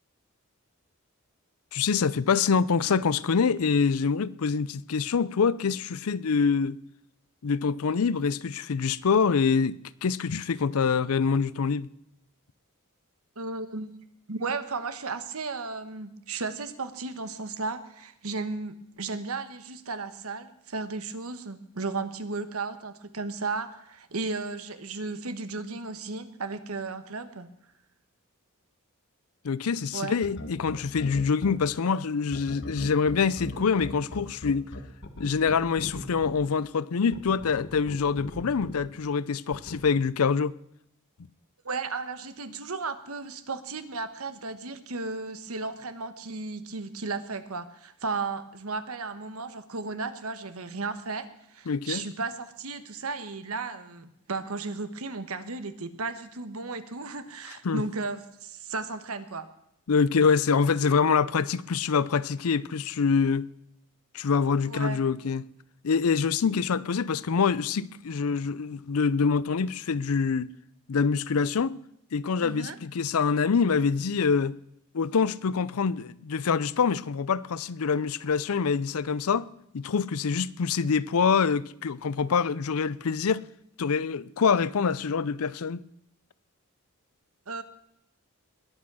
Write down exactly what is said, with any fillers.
Tu sais, ça fait pas si longtemps que ça qu'on se connaît et j'aimerais te poser une petite question. Toi, qu'est-ce que tu fais de, de ton temps libre? Est-ce que tu fais du sport et qu'est-ce que tu fais quand tu as réellement du temps libre? Euh, ouais, enfin moi je suis assez, euh, je suis assez sportive dans ce sens-là. J'aime, j'aime bien aller juste à la salle, faire des choses, genre un petit workout, un truc comme ça. Et euh, je, je fais du jogging aussi avec euh, un club. Ok, c'est Ouais. stylé. Et quand tu fais du jogging, parce que moi, je- je- j'aimerais bien essayer de courir, mais quand je cours, je suis généralement essoufflé en, en vingt trente minutes. Toi, t'as, t'as eu ce genre de problème ou t'as toujours été sportif avec du cardio? Ouais, alors j'étais toujours un peu sportive, mais après je dois dire que c'est l'entraînement qui, qui, qui l'a fait, quoi. Enfin, je me rappelle à un moment, genre Corona, tu vois, j'avais rien fait. Je suis Ok. pas sortie et tout ça, et là, euh, bah, quand j'ai repris, mon cardio, il était pas du tout bon et tout. Donc, euh, ça s'entraîne, quoi. Ok, ouais, c'est, en fait, c'est vraiment la pratique. Plus tu vas pratiquer et plus tu, tu vas avoir du Ouais. cardio, ok. Et, et j'ai aussi une question à te poser parce que moi aussi, que je, je- de, de mon temps libre, je fais du, de la musculation. Et quand j'avais Mhm. expliqué ça à un ami, il m'avait dit, euh, autant je peux comprendre de, de faire du sport, mais je comprends pas le principe de la musculation. Il m'avait dit ça comme ça. Il trouve que c'est juste pousser des poids, euh, qu'il ne comprend pas du réel plaisir. Tu aurais quoi à répondre à ce genre de personnes? Euh,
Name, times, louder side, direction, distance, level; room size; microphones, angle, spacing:
voice 1, 1.7-6.8 7.4-11.9 29.4-34.7 35.2-40.5 51.7-52.0 57.6-57.8 59.9-63.5 64.1-65.4 65.8-70.5 70.9-71.8 72.1-74.6 74.9-79.5 79.7-83.5 83.8-85.8, left 5 dB, 75° left, 0.5 m, -25 dB
voice 2, 13.4-13.9 14.3-27.5 29.9-30.2 41.6-59.5 64.6-65.0 72.4-72.8 87.5-87.6, right 3 dB, 75° right, 1.3 m, -34 dB
sound 1, 30.2-31.5 32.3-36.3 37.1-38.7 39.5-39.8, left 1 dB, 55° left, 1.6 m, -38 dB
21.0 x 8.5 x 6.2 m
head